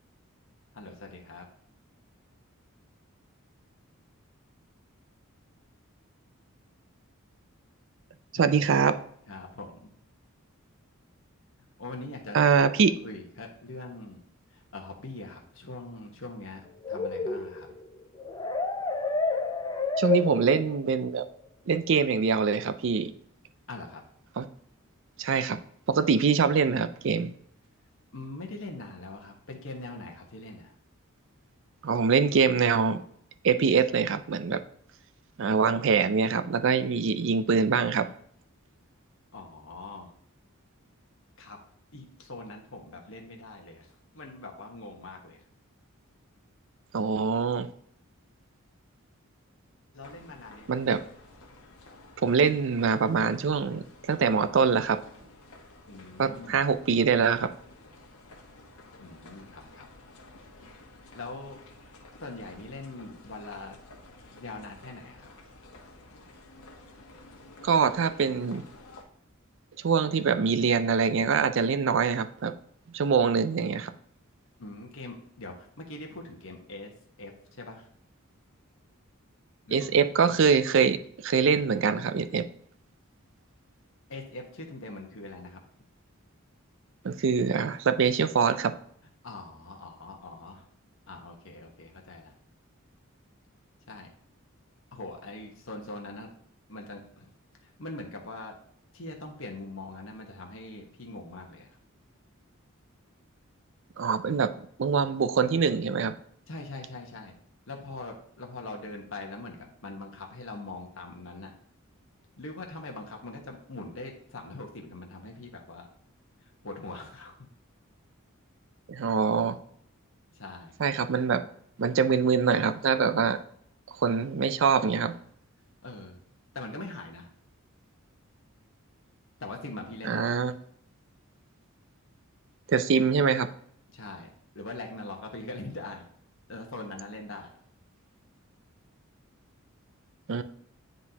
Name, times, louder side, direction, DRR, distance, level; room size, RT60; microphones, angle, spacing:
voice 1, 0.7-1.5 8.4-8.6 9.3-9.9 11.8-12.4 13.0-14.2 14.5-16.6 16.9-17.7 23.7-24.0 28.1-30.7 39.3-40.1 41.4-41.6 41.9-45.4 49.9-50.7 55.9-56.6 59.0-59.9 61.1-61.6 62.2-63.7 64.4-65.3 74.6-76.9 77.2-77.9 79.7-80.0 84.1-85.6 89.2-90.7 91.1-92.3 93.9-94.1 94.9-96.3 96.7-97.3 97.6-98.5 98.9-101.7 106.5-107.3 107.7-111.5 112.4-115.9 116.6-117.5 120.3-120.7 125.8-126.2 126.5-127.3 129.4-130.3 133.9-134.3 134.5-136.0 136.5-137.5, left 2 dB, 65° left, 1 dB, 1.2 m, -42 dB
voice 2, 8.4-9.0 12.3-12.9 20.0-21.2 21.7-23.1 24.4-24.5 25.2-25.6 25.9-27.3 31.8-33.0 33.4-34.6 35.4-38.1 46.9-47.7 50.7-51.0 52.2-55.0 56.2-57.5 67.6-68.6 69.8-72.5 72.9-73.9 79.7-81.0 81.2-82.5 87.0-88.7 104.0-104.5 104.8-106.1 118.9-119.6 120.8-121.4 121.8-123.4 124.0-125.1 130.0-130.5 132.7-133.5 140.3-140.4, right 5 dB, 60° right, 12 dB, 0.4 m, -24 dB
sound 1, 16.8-20.9, left 4 dB, 20° left, 0.5 m, -29 dB
sound 2, 50.0-69.0, left 2 dB, 90° left, 1.1 m, -52 dB
9.5 x 3.9 x 2.8 m, 0.66 s
head